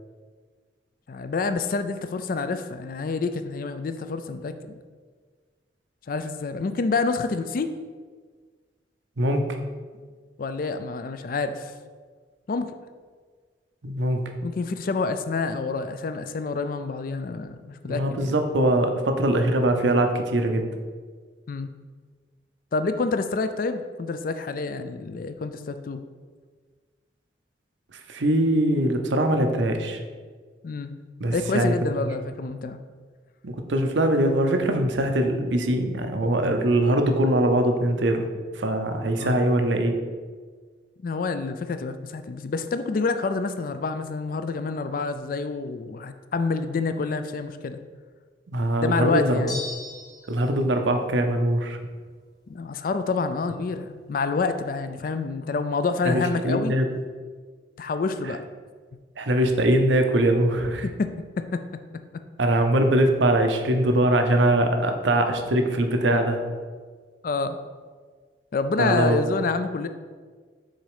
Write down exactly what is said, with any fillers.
يعني لا بس انا دلتا فورس انا عارفها، يعني هي دي كانت هي دلتا فورس متاكد. مش عارف ازاي بقى. ممكن بقى نسخه السي ممكن. ولا ايه؟ ما انا مش عارف. ممكن ممكن. ممكن في تشابه اسماء او قرا- اسامي اسامي قريبه من بعضيها، انا مش اه متاكد يعني. بالظبط، هو الفترة الأخيرة بقى فيها ألعاب كتير جدا. امم طب ليه كونتر سترايك؟ طيب كونتر سترايك حاليا يعني كونتر سترايك اتنين. في اللي بصراحة ما لعبتهاش، امم هي بس كويسه يعني جدا كنت برضه على فكره، ممتعه. كنت أشوف لها فيديوهات. هو الفكرة في مساحة البي سي، يعني هو الهارد كله على بعضه اتنين تيرا، فهيساعي اه ولا إيه؟ هو الفكره تبقى في مساحه البي سي، بس انت ممكن تجيب لك هارد مثلا اربعه، مثلا هارد كمان اربعه زيه، وهتحمل الدنيا كلها مفيش اي مشكله. ده آه، مع الهارد الوقت يعني. الأربعة الهارد الأربعة بكام يا نور؟ اسعاره طبعا اه كبيره مع الوقت بقى، يعني فاهم انت لو الموضوع إحنا فعلا مش همك لاقيين قوي ناكل. تحوش له بقى. إحنا مش لاقيين ناكل يا نور. أنا عمال بلف على عشرين دولار عشان أ- بتاع أشترك في البتاع ده. اه ربنا فلو يرزقنا يا عم كلنا.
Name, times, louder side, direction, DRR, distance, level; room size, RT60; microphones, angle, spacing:
voice 1, 1.1-4.5 6.1-7.7 10.4-11.7 12.5-12.7 14.4-18.4 21.5-21.7 22.7-26.0 30.6-30.9 31.3-32.8 39.2-39.4 41.0-47.8 48.8-49.5 52.5-56.7 57.8-58.4 60.8-61.1 61.4-61.6 67.2-67.6 68.5-69.9, left 4 dB, 50° left, 10 dB, 0.4 m, -27 dB
voice 2, 9.2-9.6 13.8-14.2 17.8-20.7 27.9-30.0 31.2-31.7 33.4-38.3 38.5-40.0 48.5-49.5 50.3-51.8 56.0-56.9 58.2-58.3 59.2-60.9 62.4-66.4 68.8-69.2, right 1 dB, 85° right, 5 dB, 0.8 m, -22 dB
sound 1, 49.5-50.4, left 3 dB, 20° left, 1.1 m, -36 dB
6.4 x 4.2 x 4.8 m, 1.5 s
head